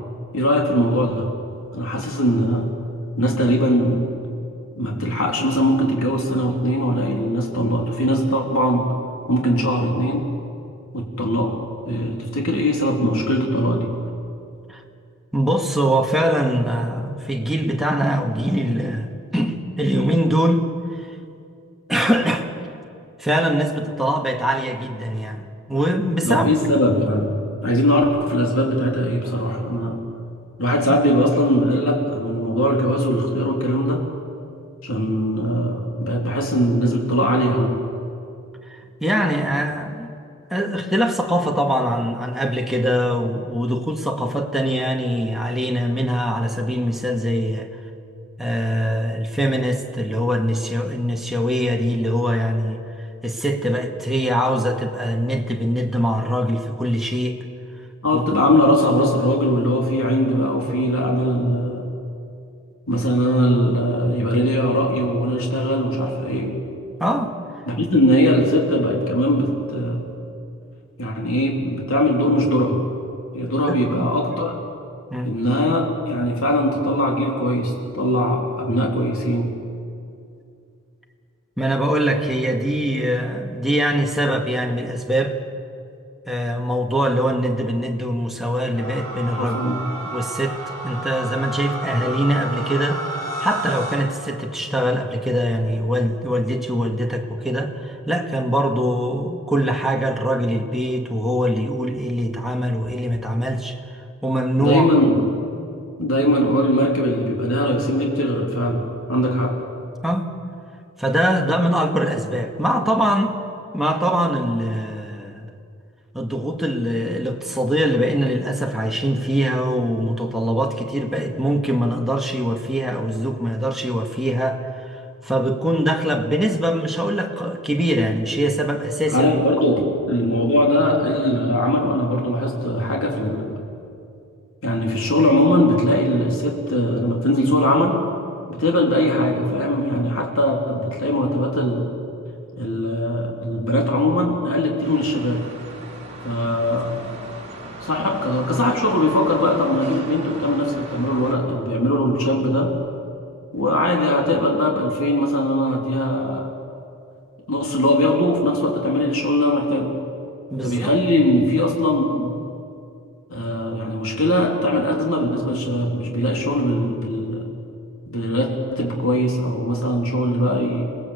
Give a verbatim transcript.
إيه رأيك في الموضوع ده؟ أنا حاسس إن الناس تقريبًا ما بتلحقش مثلًا ممكن تتجوز سنة واتنين وألاقي الناس اتطلقت، وفي ناس طبعًا ممكن شهر اتنين واتطلقوا. آآ تفتكر إيه سبب مشكلة الطلاق دي؟ بص هو فعلا آه، في الجيل بتاعنا او جيل ال- اليومين دول فعلا نسبة الطلاق بقت عالية جدا يعني طب إيه وبسبب السبب يعني؟ عايزين نعرف الأسباب بتاعتها إيه بصراحة. أنا الواحد ساعات بيبقى أصلًا مقلّق من موضوع الجواز والاختيار والكلام ده، عشان آه، بقيت باحس إن نسبة الطلاق عالية أوي. يعني آه، اختلاف ثقافة طبعا عن عن قبل كده ودخول ثقافات تانية يعني علينا منها على سبيل المثال زي آه، الفيمينيست اللي هو النسيو النسيوية دي اللي هو يعني الست بقت هي عاوزة تبقى الند بالند مع الراجل في كل شيء. آه، بتبقى عاملة راسها براس الراجل، واللي هو في عِند بقى وفي لأ أنا ال مثلًا أنا ال يبقى ليّا رأي وأنا أشتغل ومش عارفة إيه. اه باحس إن هي الست بقت كمان بت يعني إيه، بتعمل دور مش دورها. هي دورها بيبقى أكتر إنها يعني فعلًا تطلّع جيل كويس، تطلّع أبناء كويسين. ما انا بقول لك هي دي دي يعني سبب يعني من الاسباب. آه، موضوع اللي هو الند بالند والمساواة اللي بقت بين الرجل والست. انت زي ما انت شايف اهالينا قبل كده حتى لو كانت الست بتشتغل قبل كده يعني والد والدتي ووالدتك وكده لا كان برضو كل حاجة الراجل البيت وهو اللي يقول ايه اللي يتعمل وايه اللي ما يتعملش وممنوع. دايمًا دايمًا هو المركب اللي بيبقى ليها رئيسين دي بتغرق فعلًا، عندك حق. اه فده ده من اكبر الاسباب مع طبعا مع طبعا الضغوط ال- الاقتصادية اللي بقينا للأسف عايشين فيها ومتطلبات كتير بقت ممكن ما نقدرش يوفيها أو الزوج ما يقدرش يوفيها. فبتكون داخلة بنسبة مش هقول لك كبيرة يعني مش هي سبب أساسي. عارف برضه الموضوع ده اللي عمله، أنا برضه لاحظت حاجة في ال يعني في الشغل عمومًا بتلاقي الست لمّا بتنزل سوق العمل بتقبل بأي حاجة، فاهم؟ يعني حتى بتلاقي مرتبات ال ال البنات عمومًا أقل كتير من الشباب. ف صاحب ك كصاحب شغل بيفكر بقى طب ما أنا أجيب بنتي وبتعمل نفس اللي بتعمله الولد أو بيعمله الشاب ده، وعادي هتقبل بقى بألفين مثلًا أنا هاديها نُص اللي هو بياخده وفي نفس الوقت تعملي لي الشغل اللي أنا محتاجه. بالظبط. فبيخلّي إن في أصلًا آآ يعني مشكلة تعمل أزمة بالنسبة للشباب، مش بيلاقي الشغل بال بال براتب كويس، أو مثلًا شغل بقى ي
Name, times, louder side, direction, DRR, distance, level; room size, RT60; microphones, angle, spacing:
voice 1, 0.3-1.3 1.7-2.7 3.2-4.1 4.8-9.0 9.3-10.3 10.9-13.9 26.2-30.0 30.6-34.1 34.8-37.8 58.0-61.9 62.9-66.6 67.7-70.1 71.0-72.8 73.3-74.6 75.2-79.6 89.4-89.9 104.6-105.2 106.0-109.6 129.1-133.6 134.6-138.1 138.5-141.9 142.6-145.5 146.2-146.9 147.8-152.7 153.5-156.5 157.5-160.0 160.6-162.4 163.3-167.5 168.1-170.8, equal, 70° left, 0 dB, 3.6 m, -20 dB
voice 2, 15.3-20.7 21.0-21.1 21.9-22.4 23.2-26.5 30.9-31.0 38.7-40.1 40.5-47.7 48.4-52.8 53.2-57.4 58.1-58.3 67.0-67.3 67.8-68.0 73.7-74.1 75.1-75.3 81.6-85.4 86.3-89.8 90.0-90.6 90.8-93.0 93.4-103.8 104.2-104.9 110.0-110.3 111.0-113.4 113.7-115.5 116.1-129.3 160.5-160.9, equal, ahead, 1 dB, 2.1 m, -22 dB
sound 1, 88.8-94.0, right 2 dB, 20° left, 7.7 m, -30 dB
sound 2, 144.8-151.4, right 2 dB, 30° right, 4.0 m, -37 dB
27.5 x 19.5 x 8.3 m, 2.5 s
head